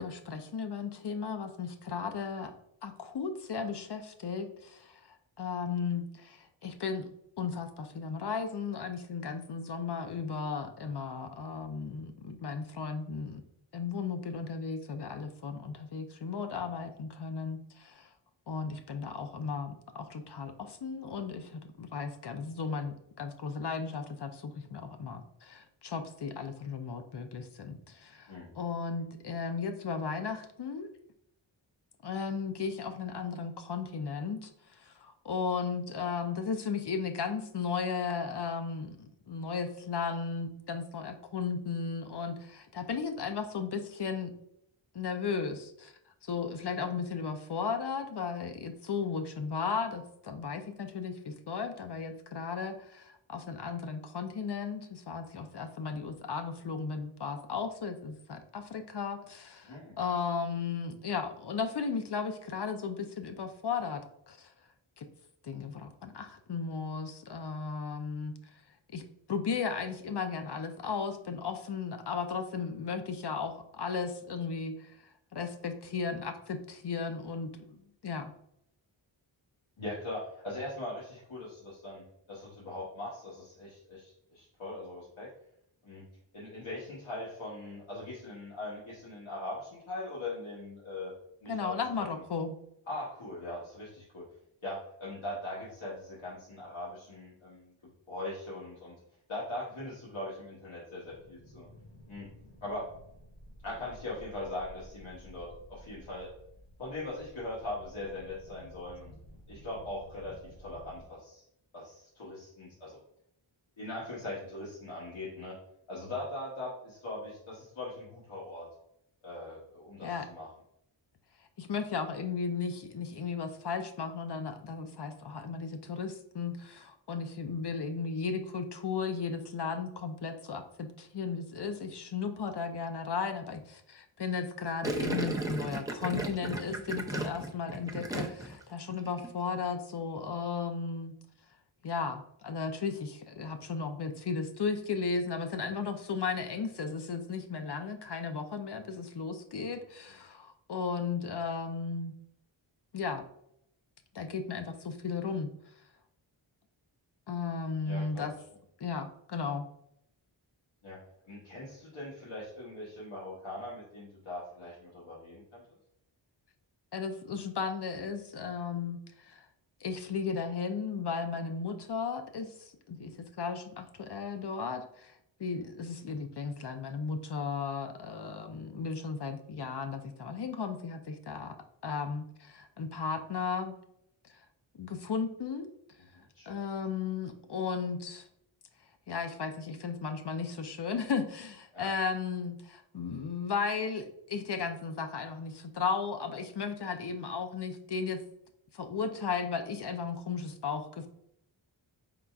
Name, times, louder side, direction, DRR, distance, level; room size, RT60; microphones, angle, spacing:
voice 1, 0.0-2.5 2.8-7.1 7.4-13.4 13.7-18.1 18.5-30.9 32.0-44.3 44.9-45.9 46.2-64.5 65.0-65.1 65.4-68.3 68.9-69.0 69.3-74.9 75.3-78.3 91.5-92.6 120.0-120.3 121.6-141.1 141.8-152.1 152.9-153.2 154.1-155.5 157.3-158.3 158.8-159.7 166.9-169.5 169.8-181.6 181.8-183.8 184.8-185.7 186.5-188.3 189.1-198.2 198.7-201.1, left 5 dB, 55° left, 8 dB, 0.6 m, -35 dB
voice 2, 59.6-60.0 79.8-82.0 82.3-85.3 85.8-86.0 86.3-91.1 91.4-91.8 92.9-94.2 94.6-97.7 98.1-99.0 99.3-101.6 102.1-102.3 102.6-102.9 103.6-106.3 106.8-109.1 109.5-111.4 111.7-113.0 113.8-115.5 115.9-118.7 119.2-120.5 157.8-158.2 160.8-161.0 161.3-165.6 186.1-186.5 191.7-191.9, left 2 dB, 75° left, -7 dB, 1.2 m, -40 dB
sound 1, 101.0-111.0, equal, 25° left, 1.1 m, -53 dB
Gurgling, 134.8-138.6 138.9-139.3, right 2 dB, 10° right, 0.4 m, -35 dB
4.4 x 3.8 x 2.3 m, 0.74 s
wide cardioid pair, 65°, 48 cm